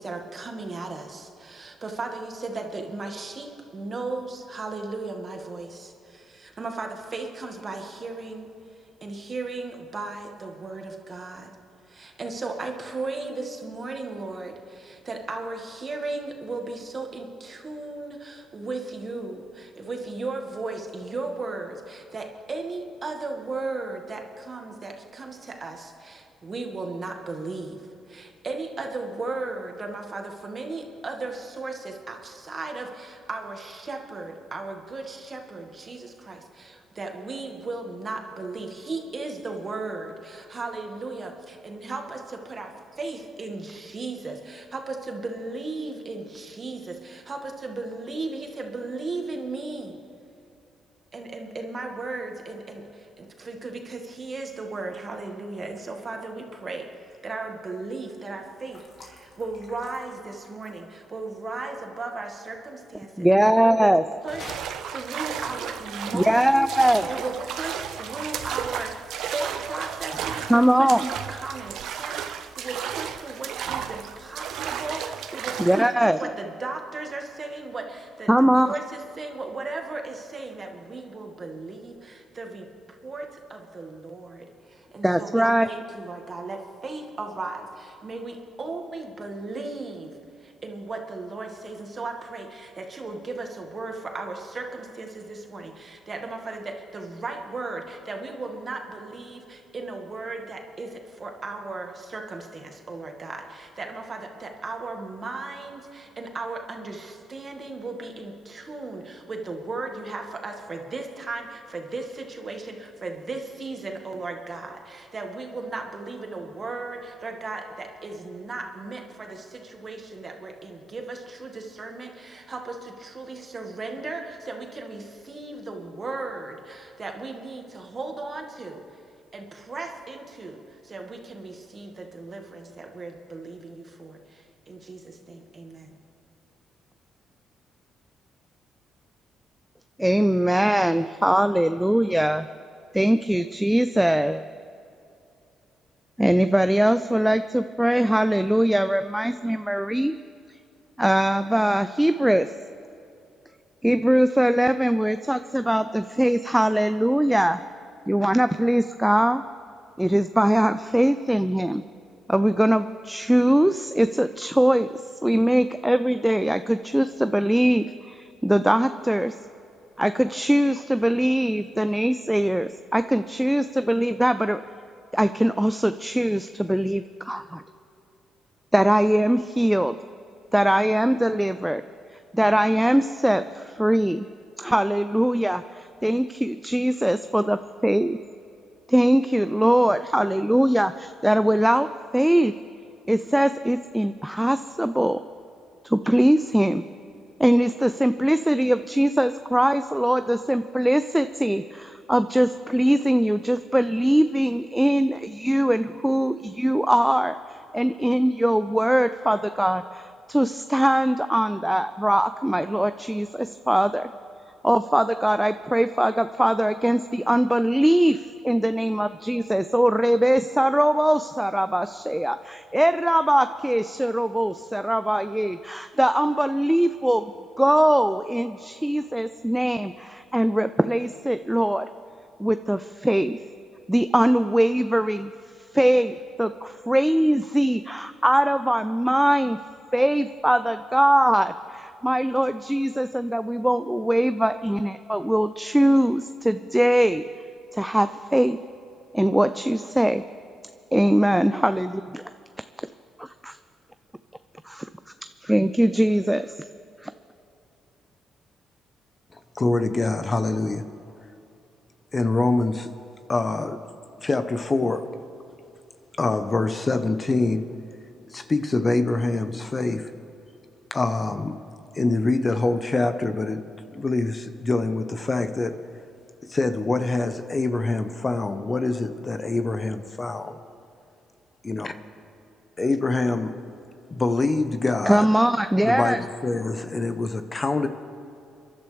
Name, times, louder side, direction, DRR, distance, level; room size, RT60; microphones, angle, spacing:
voice 1, 0.0-11.5 11.9-27.8 28.1-49.9 51.1-56.9 57.2-63.3 63.6-63.9 64.2-66.7 67.1-90.1 90.4-129.0 129.3-135.9, right 3 dB, 40° right, 3 dB, 1.9 m, -36 dB
sound 1, 58.7-60.9 64.2-64.6, left 3 dB, 60° left, 2.5 m, -45 dB
voice 2, 63.2-64.0 66.1-67.1 70.5-71.1 75.6-76.2 78.3-78.7 85.0-85.7 140.0-142.5 142.9-144.4 146.2-150.2 151.0-152.5 153.8-157.6 158.1-159.4 160.0-161.8 162.3-164.9 165.2-169.3 170.0-174.6 175.1-177.6 178.7-180.0 180.5-181.8 182.3-184.3 184.6-188.2 188.9-192.5 193.1-195.2 195.8-196.8 197.4-214.1 214.6-227.3 227.6-231.9 232.4-233.4 233.9-235.3 235.7-239.6 239.9-247.2 247.7-248.6 249.1-250.2 250.9-252.2 253.2-253.6 254.7-254.9 255.4-256.5 257.0-257.1 285.1-286.2, right 1 dB, 5° right, 10 dB, 0.4 m, -21 dB
sound 2, 64.3-75.9, right 9 dB, 75° right, 0.6 m, -33 dB
voice 3, 259.5-260.8 262.1-262.9 263.3-263.8 264.2-265.1 266.2-267.7 268.3-270.1 270.9-271.6 271.9-275.8 276.5-280.6 281.6-281.9 282.8-283.6 284.1-285.3 285.8-287.9, left 3 dB, 30° left, 9 dB, 1.0 m, -25 dB
30.0 x 11.0 x 3.4 m, 2.6 s
supercardioid pair, 65°, 0 cm